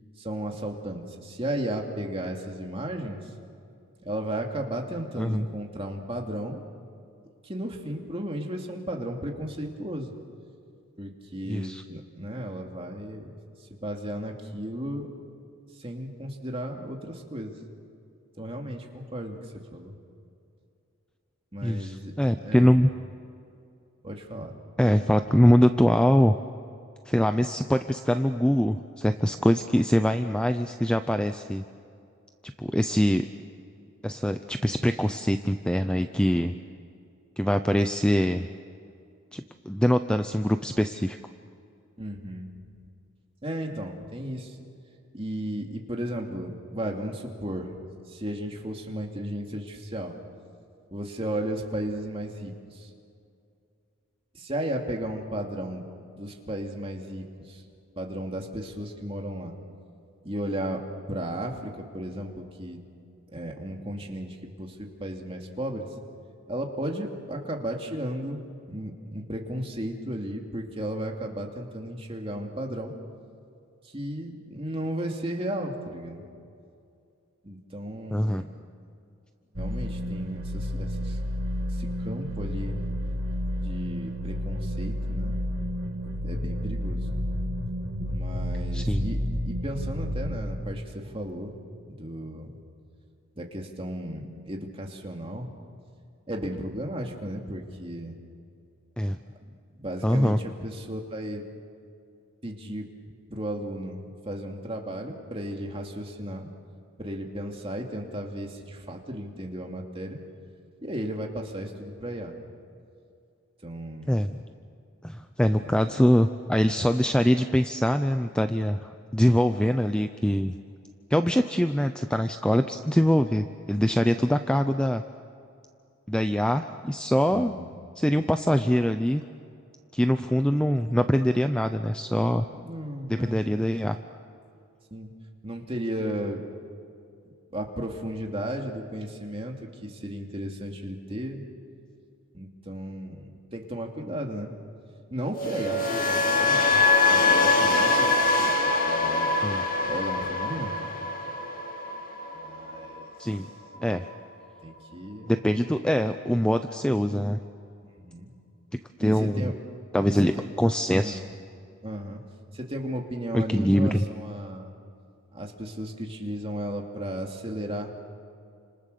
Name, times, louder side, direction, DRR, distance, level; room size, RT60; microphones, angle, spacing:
voice 1, 0.2-3.3 4.0-6.6 7.4-10.1 11.0-13.3 13.6-15.1 15.7-17.6 18.4-20.0 21.5-22.1 22.4-22.7 24.0-24.6 42.0-42.5 43.4-44.6 45.1-47.7 48.1-50.2 50.9-52.9 54.3-55.9 56.2-57.6 58.0-59.5 60.2-62.8 63.3-65.9 66.5-72.9 73.8-76.2 77.4-78.5 79.6-81.2 81.7-82.8 83.6-85.5 86.2-87.0 88.1-89.2 89.5-91.6 91.9-92.6 93.4-95.5 96.3-98.2 99.4-101.4 102.4-102.9 103.3-106.5 107.0-110.2 110.8-112.3 113.6-114.2 115.6-115.8 127.3-127.7 132.5-133.4 134.9-135.1 135.4-136.4 137.5-141.5 142.3-144.5 145.1-146.7 147.1-148.1 148.4-149.3 149.8-150.9 152.3-153.1 154.6-155.4 157.8-158.3 159.0-159.5 161.0-161.2 161.8-162.2 162.5-164.7 165.3-167.9, right 1 dB, 25° right, 1 dB, 2.5 m, -34 dB
voice 2, 11.5-11.8 21.6-22.9 24.8-26.4 27.1-31.6 32.6-33.3 34.0-36.5 37.4-38.5 39.3-41.2 78.1-78.4 88.0-88.1 88.7-89.0 99.0-99.2 100.0-100.4 114.1-114.3 115.0-120.5 121.1-125.0 126.1-127.5 128.0-129.2 129.9-132.4 133.1-134.0 149.4-149.6 153.2-153.5 153.8-154.1 155.3-157.4 159.0-159.5 159.9-161.2 163.3-164.0, equal, 5° left, 8 dB, 0.5 m, -23 dB
sound 1, 79.6-90.4, equal, 65° right, 3.9 m, -30 dB
sound 2, 145.3-153.5 153.7-154.1, left 3 dB, 40° left, 2.5 m, -24 dB
29.5 x 27.0 x 6.8 m, 2.5 s
head